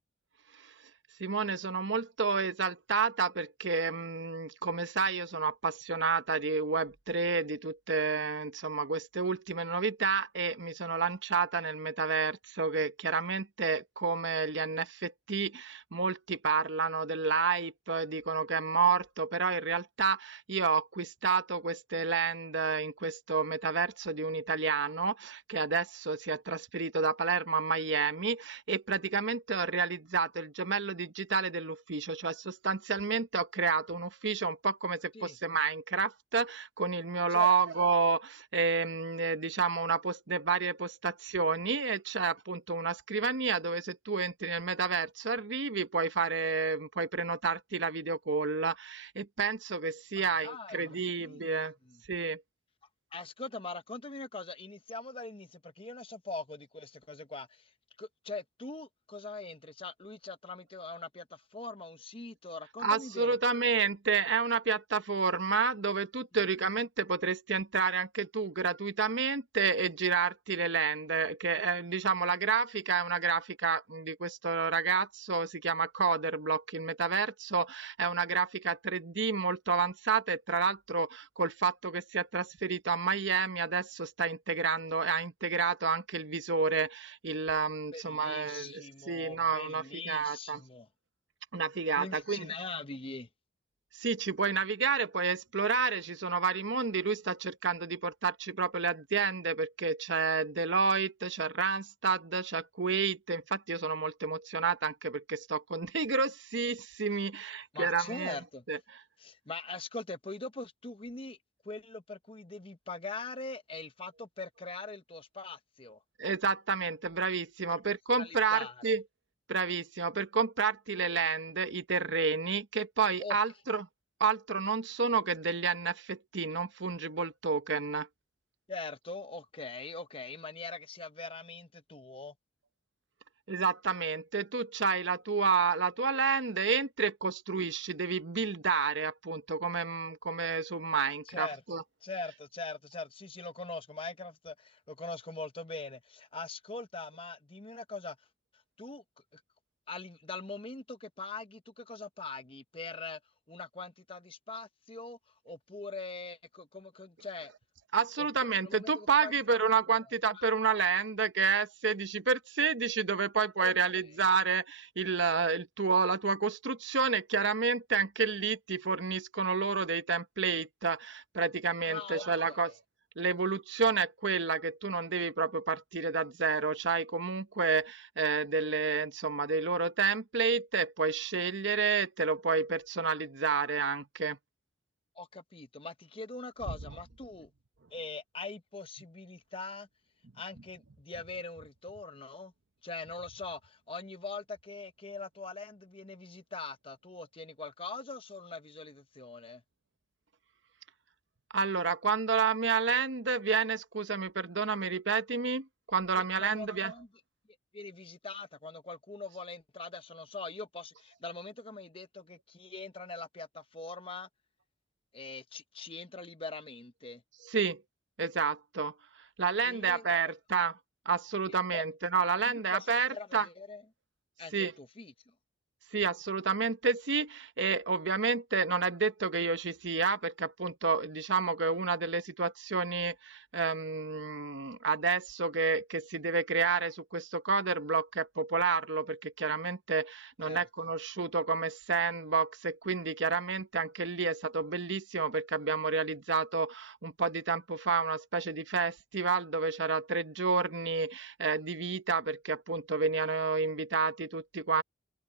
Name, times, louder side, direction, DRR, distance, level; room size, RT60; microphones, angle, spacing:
voice 1, 1.2-51.7 52.1-52.4 62.8-90.6 91.5-92.5 93.9-108.4 108.7-108.8 116.2-119.0 119.5-123.9 124.2-128.1 133.5-141.8 157.9-172.7 173.2-184.4 201.5-206.9 217.5-217.8 218.2-218.9 219.4-220.8 221.1-223.5 224.5-224.7 225.9-254.8, right 5 dB, 70° right, 0.9 m, -30 dB
voice 2, 37.3-37.9 50.2-51.4 51.9-52.0 53.1-57.7 58.0-63.4 87.9-90.9 92.0-93.3 107.7-108.6 109.2-111.4 111.6-116.0 118.1-119.0 123.2-123.4 128.7-132.3 141.3-148.2 148.8-149.0 149.3-149.4 149.9-153.2 153.5-155.2 155.5-157.5 158.2-158.3 158.6-159.3 160.3-160.5 163.6-164.0 171.8-172.7 185.2-187.5 187.9-189.9 190.3-192.5 192.8-199.6 206.1-207.1 207.7-214.3 215.1-217.2 219.6-220.2 221.7-221.8 222.4-223.8 224.4-225.1 240.4-240.7, left 3 dB, 30° left, 0.9 m, -42 dB
open air
head